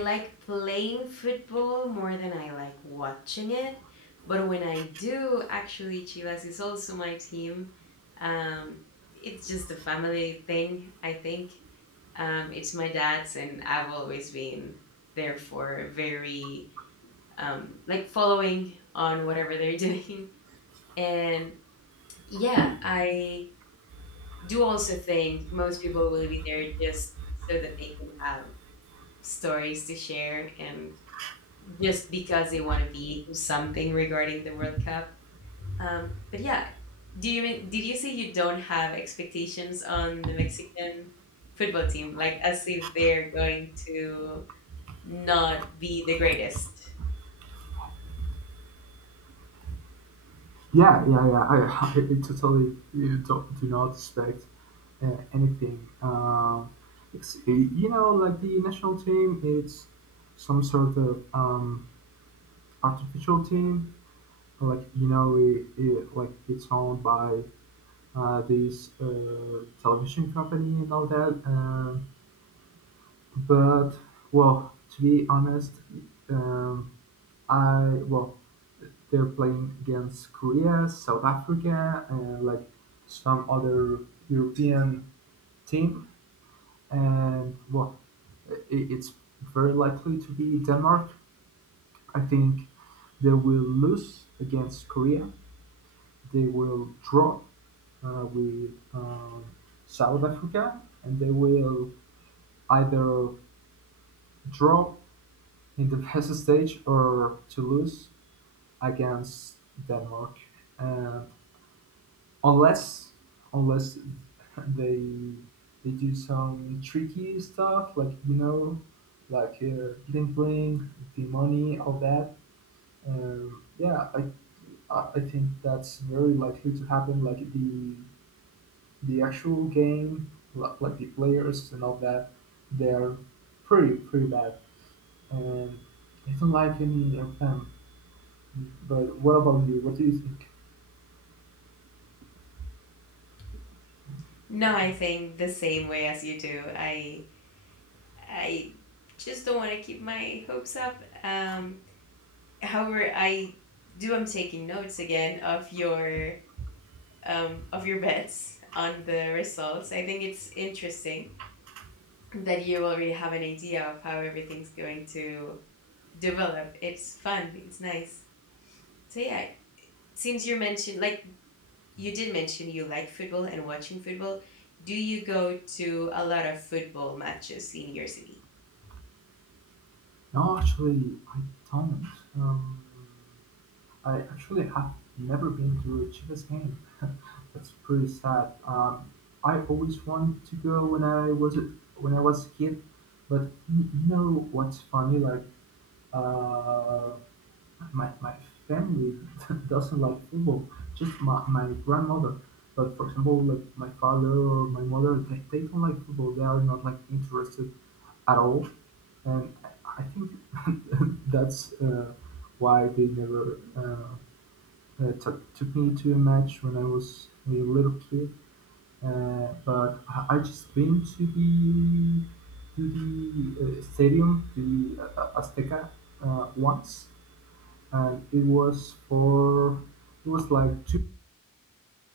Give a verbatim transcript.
I like playing football more than I like watching it, but when I do, actually Chivas is also my team. Um, it's just a family thing, I think. Um, it's my dad's, and I've always been therefore very um, like following on whatever they're doing. And yeah, I do also think most people will be there just so that they can have stories to share, and just because they want to be something regarding the World Cup. Um, but yeah, do you did you say you don't have expectations on the Mexican football team, like as if they're going to not be the greatest? Yeah, yeah, yeah. I, I totally you don't, do not expect uh, anything. Um, it's you know like the national team. It's some sort of um, artificial team. Like you know, it, it like it's owned by uh, this uh, television company and all that. Um, but well, to be honest, um, I well they're playing against Korea, South Africa, and like some other European team. And well, i- it's very likely to be Denmark. I think they will lose against Korea. They will draw uh, with um, South Africa, and they will either draw in the first stage or to lose against Denmark. And unless unless they they do some tricky stuff, like you know, like uh, gambling, the money, all that. Um, yeah, I I I think that's very likely to happen. Like the the actual game, li- like the players and all that, they are pretty pretty bad, and I don't like any of them. But what about you? What do you think? No, I think the same way as you do. I I just don't want to keep my hopes up. Um, however, I do. I'm taking notes again of your um, of your bets on the results. I think it's interesting that you already have an idea of how everything's going to develop. It's fun. It's nice. So yeah, since you mentioned like you did mention you like football and watching football, do you go to a lot of football matches in your city? No, actually, I don't. Um, I actually have never been to a Chivas game. That's pretty sad. Um, I always wanted to go when I was a, when I was a kid, but you you know what's funny? Like, uh, my my family doesn't like football. Just my, my grandmother. But for example, like my father or my mother, they, they don't like football. They are not like interested at all, and I I think that's uh, why they never uh, uh, took, took me to a match when I was a little kid. Uh, but I I just been to the to the uh, stadium, the uh, Azteca, uh, once, and it was for it was like two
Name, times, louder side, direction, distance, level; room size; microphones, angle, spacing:
voice 1, 0.0-7.6 8.2-8.8 9.2-11.4 12.1-14.8 15.2-16.6 17.4-20.2 21.0-21.5 22.3-23.4 24.4-27.0 27.5-28.5 29.2-30.9 31.6-35.0 35.6-36.7 37.1-40.4 40.8-41.1 41.6-44.4 45.0-46.9 144.5-147.2 148.3-148.7 149.2-151.8 152.6-153.5 153.9-156.3 157.2-161.3 162.3-165.6 166.1-168.1 169.1-169.5 170.2-171.3 172.0-178.2, left 2 dB, 85° left, 0.8 m, -30 dB
voice 2, 50.7-54.4 55.0-56.7 57.2-59.8 60.5-61.8 62.8-63.9 64.6-67.5 68.1-72.1 73.4-74.0 74.3-74.7 75.0-76.0 76.3-76.9 77.5-78.3 79.1-82.6 83.1-84.0 84.3-85.1 85.7-86.1 86.9-87.9 88.5-89.1 89.5-91.1 92.1-92.6 93.2-94.1 94.4-95.3 96.3-97.4 98.0-99.4 99.9-101.9 102.7-103.3 104.5-105.0 105.8-108.0 108.8-109.4 109.9-110.3 110.8-111.3 112.4-113.0 113.5-114.2 114.6-115.4 115.8-118.8 119.3-120.9 121.2-122.3 123.0-124.3 124.7-128.1 129.0-130.2 130.5-132.3 132.7-133.2 133.7-134.6 135.3-135.8 136.3-137.6 138.5-140.4 144.1-144.2 158.7-158.8 180.3-182.8 184.0-187.2 187.5-189.1 189.4-191.7 192.0-192.8 193.3-195.5 196.1-197.2 197.8-198.3 198.7-200.6 201.0-202.4 202.8-207.7 208.3-208.7 209.2-209.5 209.8-212.1 212.6-214.2 215.0-218.3 219.0-222.3 222.8-225.9 226.2-227.0 227.9-229.9 230.3-231.0, right 5 dB, 65° right, 0.4 m, -26 dB
4.1 x 2.4 x 3.2 m
head